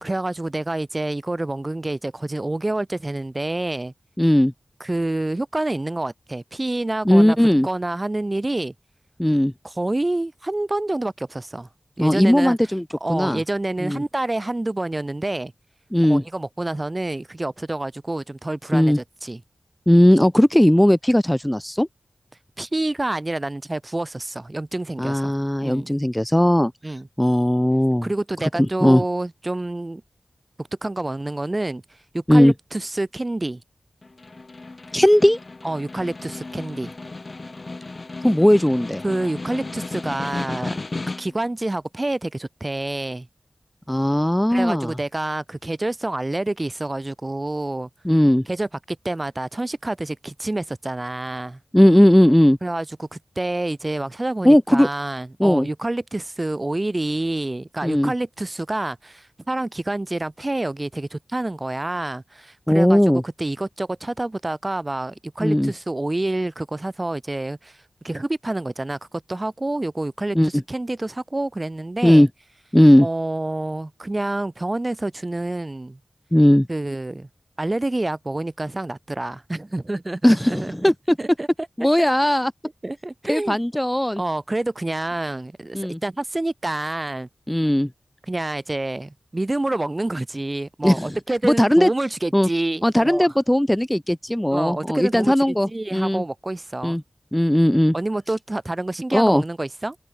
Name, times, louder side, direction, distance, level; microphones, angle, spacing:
voice 1, 0.0-3.9 4.8-7.4 7.6-8.7 9.6-11.7 12.0-12.6 13.0-15.5 16.1-19.4 22.6-25.3 25.6-25.9 26.8-27.1 28.0-30.0 30.8-31.8 32.1-33.6 35.6-36.9 39.0-40.8 41.2-43.3 44.5-47.9 48.5-51.6 52.6-63.0 63.4-67.8 68.0-72.2 73.0-76.0 76.7-77.3 77.6-80.7 81.2-81.5 82.0-82.1 82.8-83.6 84.2-87.3 88.3-93.3 94.5-97.0 97.9-100.0, right 2 dB, 30° right, 4.0 m, -27 dB
voice 2, 4.2-4.5 7.0-7.7 9.2-9.5 12.0-12.8 13.1-13.4 13.8-14.0 15.9-16.2 18.7-19.0 19.9-21.9 25.0-28.1 28.6-29.0 32.3-32.5 34.9-35.4 38.2-39.0 43.9-44.9 48.0-48.4 51.7-52.6 54.4-54.9 55.4-55.7 57.8-58.1 62.7-63.2 65.4-65.7 70.3-70.5 72.0-72.3 72.7-73.1 76.3-76.7 80.2-81.2 81.8-82.5 83.3-84.2 85.7-86.0 87.5-87.9 90.8-91.2 91.4-91.9 92.3-92.5 92.8-96.2 96.8-97.0 97.3-97.9 99.1-99.4, equal, 10° left, 0.6 m, -17 dB
Snare drum, 34.0-41.5, left 3 dB, 45° left, 6.8 m, -34 dB
wide cardioid pair, 75°, 0 cm